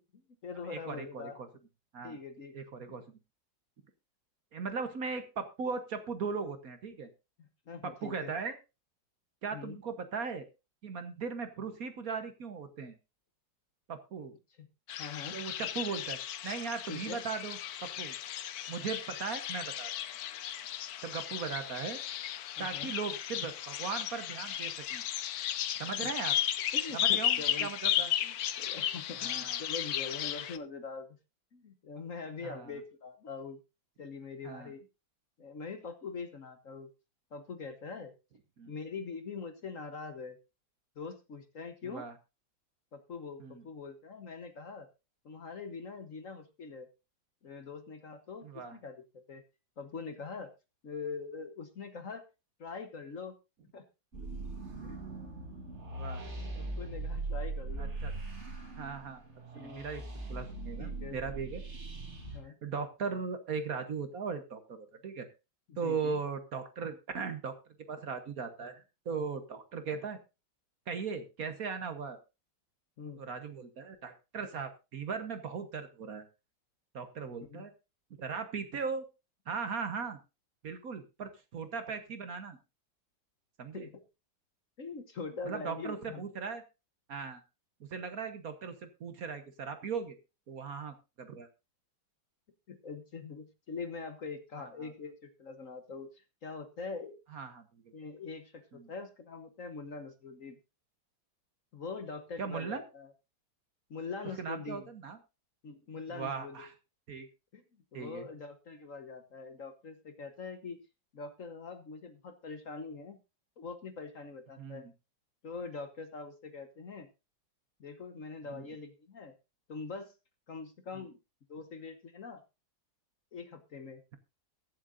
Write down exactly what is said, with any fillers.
चलो एक और बराबर एक और बोला। एक और सुन। हाँ, ठीक है ठीक एक और एक और सुन। ये मतलब उसमें एक पप्पू और चप्पू दो लोग होते हैं, ठीक है। है। पप्पू ठीक है। कहता है, क्या हम्म। तुमको पता है कि मंदिर में पुरुष ही पुजारी क्यों होते हैं? पप्पू। अच्छा। हाँ हाँ। तो वो चप्पू बोलता है, नहीं यार तुम ठीक ही है। बता दो। पप्पू, मुझे पता है, मैं बता दूं। तब गप्पू बताता है, हाँ हाँ। ताकि लोग सिर्फ भगवान पर ध्यान दे सकें। समझ रहे हैं आप? समझ गए होंगे क्या समझ मतलब था? हाँ। समझ गया मैं, बड़े मजेदार। मैं अभी आपको हाँ। एक सुनाता हूँ। चलिए मेरी बारी। हाँ। मैं भी पप्पू पे ही सुनाता हूँ। पप्पू कहता है, हम्म, मेरी बीवी मुझसे नाराज है। दोस्त पूछते हैं क्यों? वाह। पप्पू बो, हम्म, पप्पू बोलता है, मैंने कहा तुम्हारे बिना जीना मुश्किल है। अ, दोस्त ने कहा तो इसमें वाह। क्या दिक्कत है? पप्पू ने कहा, "अ, उसने कहा ट्राई कर लो।" वाह। पप्पू ने कहा ट्राई कर लो। अच्छा। हाँ हाँ, अब सुनिए मेरा एक चुटकुला सुनिएगा। ठीक है। मेरा भी एक है। डॉक्टर। एक राजू होता है और एक डॉक्टर होता है, ठीक है। जी जी। तो डॉक्टर डॉक्टर के पास राजू जाता है। तो डॉक्टर कहता है, कहिए कैसे आना हुआ? हम्म तो राजू बोलता है, डॉक्टर साहब लीवर में बहुत दर्द हो रहा है। डॉक्टर बोलता हम्म। है, शराब पीते हो? हाँ हाँ हाँ, बिल्कुल, पर छोटा पैक ही बनाना। समझे? छोटा मतलब मैगी डॉक्टर उससे बना। पूछ रहा है। हाँ, उसे लग रहा है कि डॉक्टर उससे पूछ रहा है कि शराब पियोगे, तो वो हाँ हाँ कर रहा है। अच्छा चलिए मैं आपको एक कहा हाँ एक, हाँ एक चुटकुला सुनाता हूँ। क्या होता है, हाँ हाँ, बिल्कुल। ए- एक शख्स हम्म, होता है, उसका नाम होता है मुल्ला नसरुद्दीन। वो डॉक्टर क्या के पास मुल्ला? जाता है। मुल्ला उसका नाम क्या होता नसरुद्दीन। है, नाम? मु- मुल्ला वाह। नसरुद्दीन। ठीक। ठीक है। वो डॉक्टर के पास जाता है, डॉक्टर से कहता है कि डॉक्टर साहब मुझे बहुत परेशानी है। वो अपनी परेशानी बताता है। हम्म। तो डॉक्टर साहब उससे कहते हैं, देखो मैंने हम्म। दवाइयाँ लिख दी हैं, तुम बस कम से कम हम्म। दो सिगरेट लेना एक हफ्ते में।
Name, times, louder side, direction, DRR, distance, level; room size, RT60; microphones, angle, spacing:
voice 1, 0.1-1.4 2.0-2.6 2.9-3.0 7.4-8.3 9.5-9.8 14.6-14.7 15.0-15.4 16.9-17.2 22.6-22.9 26.0-26.1 26.7-27.7 28.2-31.1 31.5-33.6 34.0-34.9 35.4-36.9 37.3-38.1 38.6-40.4 41.0-42.1 42.9-44.9 45.2-46.9 47.4-49.4 49.8-50.5 50.8-52.2 52.6-53.3 53.7-53.8 54.8-55.0 56.3-57.9 59.5-59.9 60.4-60.5 60.8-61.2 62.3-62.6 65.7-66.2 73.0-73.2 77.4-77.7 83.7-84.0 84.8-86.2 92.7-97.2 97.9-100.6 101.7-103.1 103.9-104.9 105.6-106.7 107.5-107.6 107.9-110.8 111.1-113.2 113.6-114.9 115.4-117.1 117.8-119.3 119.7-120.1 120.5-121.2 121.5-122.4 123.3-124.0, left 4 dB, 50° left, 8 dB, 1.3 m, -43 dB
voice 2, 0.7-1.5 1.9-2.2 2.5-3.2 4.5-7.1 8.0-8.5 9.4-10.5 10.8-12.9 13.9-14.3 15.3-16.2 16.4-17.6 18.0-18.1 18.7-19.9 21.0-22.0 22.6-25.0 25.8-26.3 26.9-28.1 29.2-29.6 32.4-32.7 34.4-34.7 38.6-38.7 41.8-42.1 43.4-43.6 48.4-48.8 55.9-56.3 57.8-58.1 58.8-59.2 59.6-60.0 60.3-61.6 62.4-65.3 65.8-67.5 67.9-70.2 70.9-72.2 73.2-76.2 76.9-77.7 78.2-79.0 79.5-80.2 80.6-82.6 83.6-83.9 85.5-86.6 87.1-87.4 87.8-90.2 90.5-91.5 94.6-94.7 97.3-97.6 98.7-98.9 102.4-102.8 104.4-105.2 106.1-106.7 107.1-107.3 107.9-108.3 114.6-114.9 118.5-118.6, right 5 dB, 50° right, 8 dB, 1.4 m, -38 dB
sound 1, 14.9-30.6, left 11 dB, 65° left, 1.0 m, -35 dB
sound 2, 54.1-62.4, right 2 dB, 35° right, 2.5 m, -40 dB
22.5 x 7.6 x 2.6 m, 0.27 s
omnidirectional pair, 2.1 m